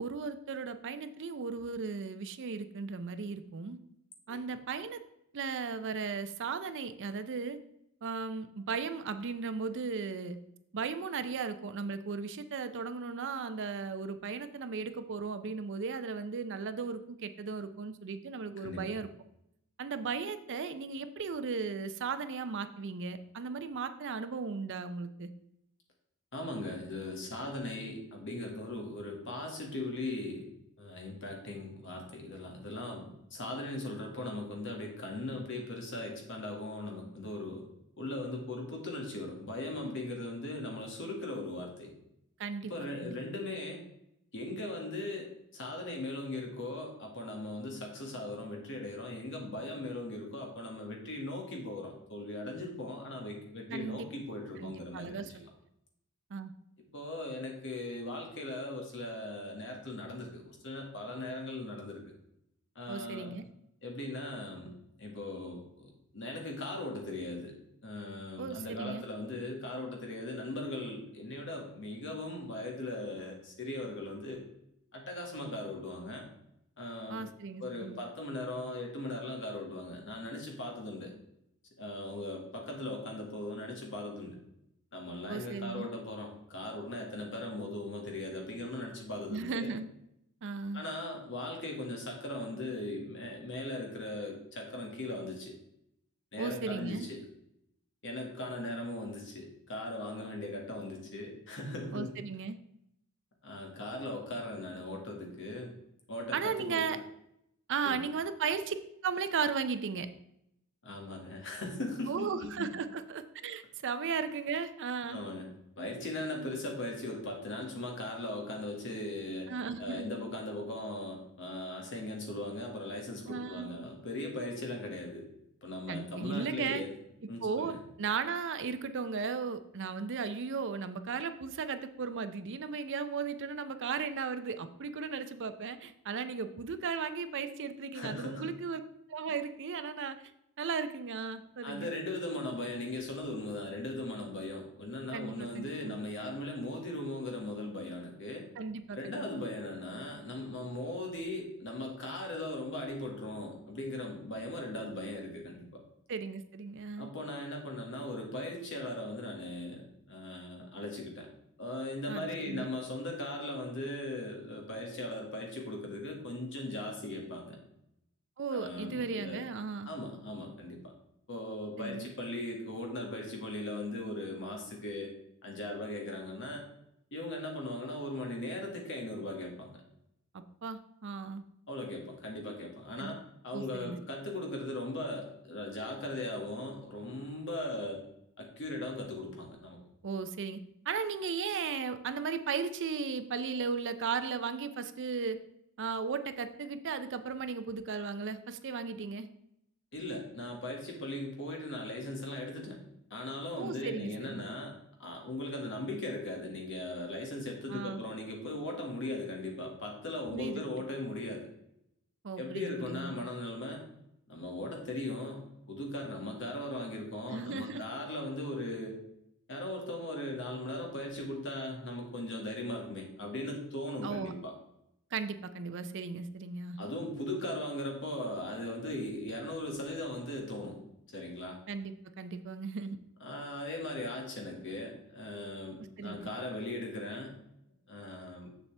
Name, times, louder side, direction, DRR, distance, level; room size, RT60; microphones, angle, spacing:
voice 1, 0.0-3.8 4.3-5.0 5.3-7.6 8.0-10.4 10.7-19.1 19.8-25.3 42.4-43.2 53.7-54.0 54.6-55.3 56.3-56.5 62.9-63.4 68.4-69.0 77.1-78.0 85.3-85.9 89.3-89.9 90.4-90.8 96.4-97.1 101.9-102.6 106.3-107.0 107.7-108.7 109.0-110.1 112.1-115.2 116.4-116.5 119.5-120.1 123.3-123.8 125.9-126.8 127.4-138.8 139.1-140.2 140.6-141.9 145.1-146.0 148.6-149.0 149.3-149.4 156.1-157.1 162.1-162.7 168.4-169.9 171.8-172.1 180.3-181.4 183.0-183.2 183.5-184.0 190.0-190.6 190.9-195.4 195.8-199.3 203.6-204.4 207.7-208.0 210.3-210.6 212.2-213.2 217.3-217.8 224.0-224.3 225.1-226.8 231.7-233.0 236.0-236.2, right 5 dB, 60° right, 11 dB, 0.5 m, -36 dB
voice 2, 26.3-30.5 30.8-37.6 38.0-41.9 42.6-43.8 44.3-55.3 56.9-62.0 62.8-63.3 63.8-67.5 67.8-74.4 74.9-76.2 76.8-77.2 77.6-81.1 81.8-84.4 84.9-89.7 90.7-95.5 96.3-97.2 98.0-102.1 103.4-105.7 106.1-106.9 107.8-108.0 110.8-112.1 112.4-112.7 115.1-115.5 115.8-125.3 125.6-126.9 127.3-127.8 137.9-138.5 141.6-148.4 148.9-155.7 157.0-161.3 161.6-167.6 168.5-169.4 169.8-170.9 171.3-175.1 175.4-176.7 177.1-179.7 181.7-183.2 183.4-188.0 188.4-189.8 199.9-202.8 203.1-204.7 205.0-211.4 212.4-213.8 214.3-219.0 219.5-224.5 226.8-230.8 231.1-231.6 233.2-237.3 237.9-238.5, left 1 dB, 60° left, 1 dB, 1.9 m, -39 dB
7.2 x 6.9 x 3.3 m, 0.78 s
head